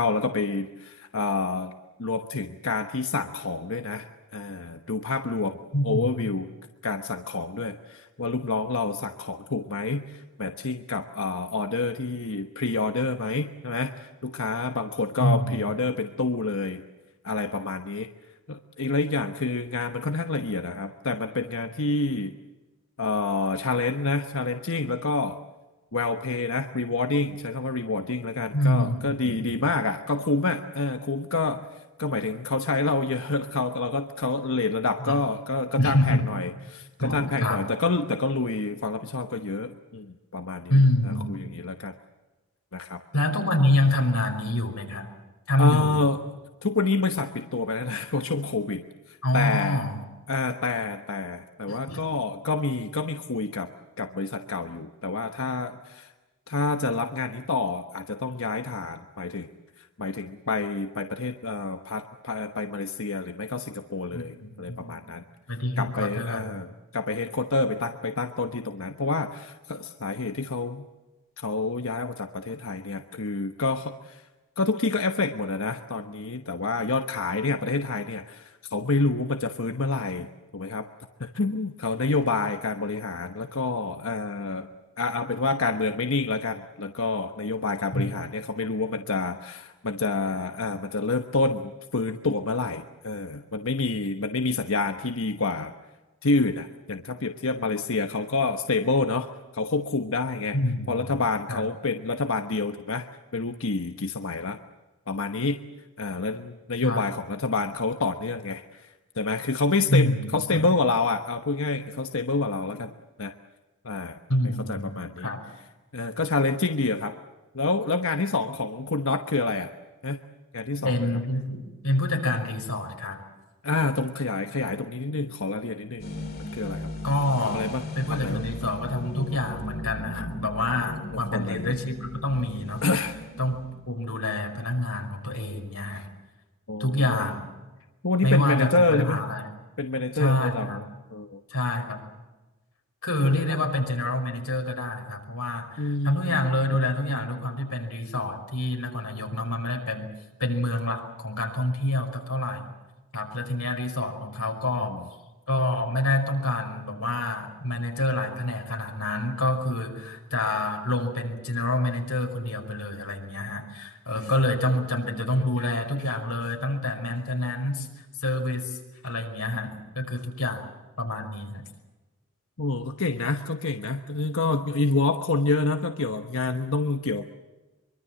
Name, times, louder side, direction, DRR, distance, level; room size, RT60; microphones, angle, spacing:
voice 1, 0.0-1.7 2.0-4.1 4.3-5.6 5.8-6.5 6.8-16.8 17.2-18.1 18.5-22.3 23.0-25.4 25.9-40.8 41.3-41.9 42.7-43.0 45.6-46.2 46.6-49.8 50.3-53.7 54.0-56.1 56.5-59.5 59.8-65.2 65.8-70.8 71.4-74.2 74.6-80.9 81.2-84.7 85.0-95.7 96.2-99.3 99.5-100.6 100.9-103.1 103.3-104.6 105.1-105.6 106.0-108.9 109.2-112.9 113.2-113.3 113.8-114.2 114.7-115.3 115.9-117.2 117.5-119.7 120.0-120.2 120.5-121.1 123.6-126.0 126.5-126.9 127.5-128.4 131.3-131.7 132.8-133.1 135.9-136.1 136.7-137.3 138.0-139.2 139.8-140.8 141.1-141.4 145.8-146.4 154.8-155.1 164.2-164.3 172.6-177.2, left 3 dB, 65° left, 7 dB, 1.2 m, -28 dB
voice 2, 5.7-6.2 15.2-15.7 28.5-29.4 35.0-35.2 35.8-36.3 37.0-37.6 40.7-41.4 43.1-45.1 45.5-45.9 49.2-50.0 51.7-52.0 64.1-65.0 65.5-66.5 87.9-88.1 100.5-101.1 101.5-101.6 106.8-107.1 109.9-110.7 114.3-114.9 115.2-115.4 120.8-123.2 127.0-127.6 127.9-132.9 133.4-133.6 133.9-136.0 136.8-137.5 138.2-139.5 140.2-140.8 141.5-142.0 143.0-150.1 150.4-152.6 153.1-155.0 155.5-167.9 168.2-170.7 171.0-171.6, left 1 dB, 90° left, 3 dB, 5.5 m, -27 dB
sound 1, 126.0-133.9, left 1 dB, 45° left, 3.1 m, -37 dB
24.5 x 24.0 x 7.7 m, 1.1 s
head